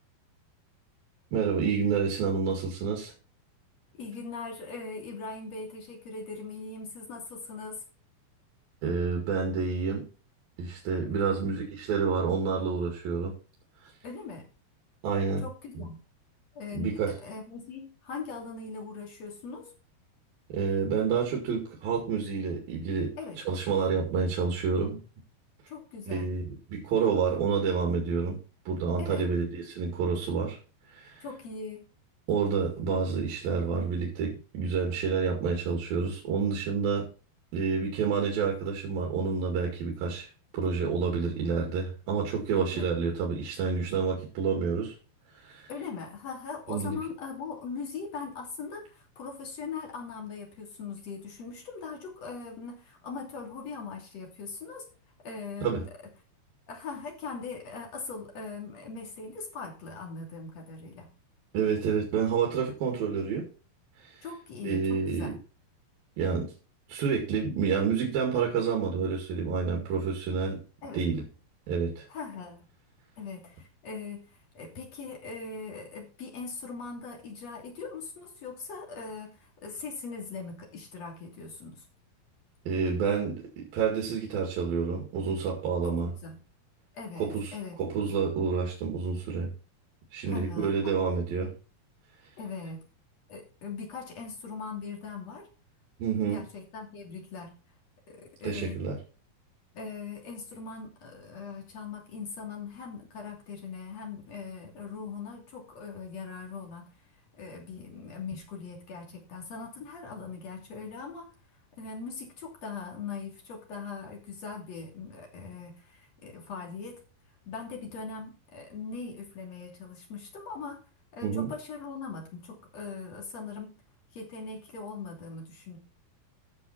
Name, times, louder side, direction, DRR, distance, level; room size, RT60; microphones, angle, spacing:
voice 1, 1.3-3.1 8.8-10.0 10.6-13.3 15.0-15.4 15.8-15.9 16.7-17.1 20.5-25.0 26.1-28.4 28.7-30.6 30.9-31.2 32.3-37.1 37.5-40.3 40.5-44.9 45.4-45.7 46.7-47.0 55.6-55.8 61.5-63.5 64.0-64.3 64.6-65.4 66.2-66.5 66.9-70.6 70.9-71.2 71.7-72.1 82.7-86.1 87.2-89.5 90.1-91.5 96.0-96.4 98.4-99.0 121.2-121.5, right 5 dB, 70° right, -1 dB, 3.9 m, -29 dB
voice 2, 4.0-7.8 11.1-11.5 14.0-14.5 15.4-16.0 16.6-19.7 23.2-23.4 25.7-26.3 29.0-29.3 31.2-31.8 42.7-42.9 45.7-54.8 55.2-55.9 56.7-61.1 64.2-65.4 70.8-71.1 72.1-72.7 73.2-74.3 74.5-81.8 85.8-86.4 86.9-87.8 90.3-91.0 92.4-92.8 93.3-95.5 96.3-97.5 98.1-98.8 99.7-106.9 107.4-111.3 111.8-117.0 117.5-120.8 121.1-123.7 124.1-125.8, left 4 dB, 45° left, 0 dB, 3.7 m, -40 dB
14.0 x 6.7 x 4.1 m, 0.35 s
omnidirectional pair, 4.4 m